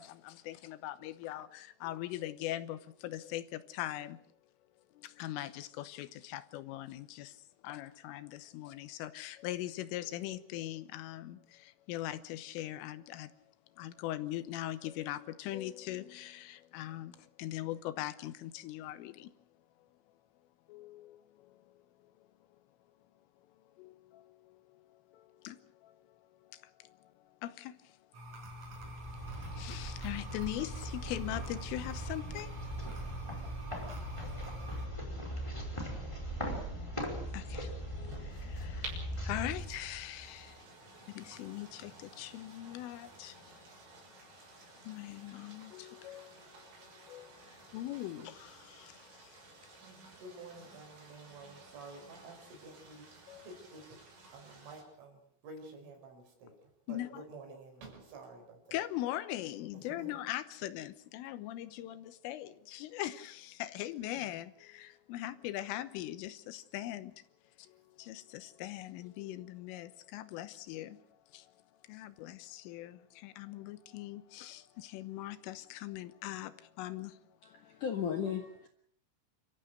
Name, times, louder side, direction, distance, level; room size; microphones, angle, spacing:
voice 1, 0.0-4.2 4.9-13.3 13.8-19.3 20.7-21.7 23.8-28.0 29.5-33.4 34.4-34.6 35.1-35.2 36.1-36.3 36.6-40.6 41.1-43.8 44.1-44.2 44.9-49.4 53.3-53.5 56.9-57.2 58.7-67.1 67.6-71.0 71.3-71.5 71.9-77.2, left 14 dB, 85° left, 3.6 m, -42 dB
sound 1, 28.1-34.9, left 1 dB, 40° right, 5.8 m, -47 dB
sound 2, 28.4-40.5, equal, 5° left, 4.7 m, -40 dB
sound 3, 38.1-54.8, right 3 dB, 60° right, 8.5 m, -54 dB
voice 2, 49.8-58.8 59.7-60.2 64.2-64.4, right 3 dB, 75° right, 7.6 m, -51 dB
voice 3, 77.4-78.7, left 8 dB, 65° left, 2.0 m, -36 dB
29.0 x 14.5 x 8.0 m
omnidirectional pair, 5.7 m